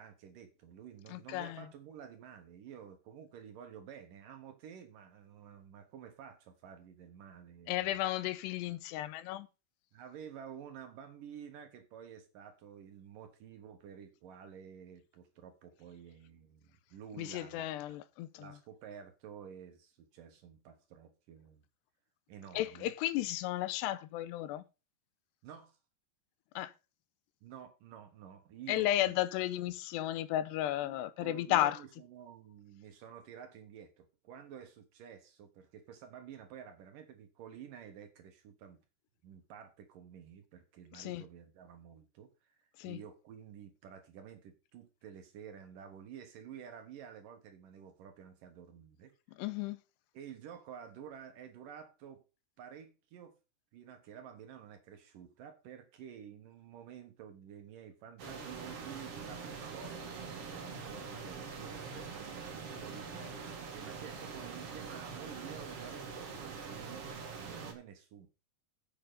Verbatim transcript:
anche detto, lui non, non mi ha Okay. fatto nulla di male, io comunque gli voglio bene, amo te, ma, ma come faccio a fargli del E male? avevano dei figli insieme, no? Aveva una bambina che poi è stato il motivo per il quale purtroppo poi eh, Vi lui siete l'ha l'ha allontana scoperto e è successo un pastrocchio e e enorme. quindi si sono lasciati poi loro? No, Eh. no, no, no, E io lei ha dato le dimissioni per per No, io mi evitarti. sono, mi sono tirato indietro. Quando è successo, perché questa bambina poi era veramente piccolina ed è cresciuta in parte con me, perché il marito Sì, viaggiava molto e sì. io quindi praticamente tutte le sere andavo lì e se lui era via alle volte rimanevo proprio anche a dormire. Mh-mh. E il gioco ha dura- è durato parecchio fino a che la bambina non è cresciuta, perché in un momento dei miei fantasini, la prima volta che abbiamo avuto relazioni sessuali e mi ha chiesto come mi chiamavo, io gli ho risposto il primo come nome nessuno.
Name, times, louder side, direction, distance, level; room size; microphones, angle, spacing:
voice 1, 0.0-8.0 9.9-18.0 18.4-21.6 22.3-22.9 25.4-25.8 27.4-29.4 30.8-38.8 39.2-49.1 50.1-52.2 52.6-53.4 53.7-68.3, right 8 dB, 65° right, 2.4 m, -51 dB
voice 2, 1.1-1.6 7.7-9.5 17.2-18.5 22.6-24.6 26.6-26.7 28.7-31.8 40.9-41.2 42.8-43.0 49.4-49.8, left 14 dB, 85° left, 2.8 m, -34 dB
sound 1, 58.2-67.7, right 5 dB, 45° right, 2.1 m, -44 dB
7.7 x 7.3 x 6.8 m
omnidirectional pair, 4.9 m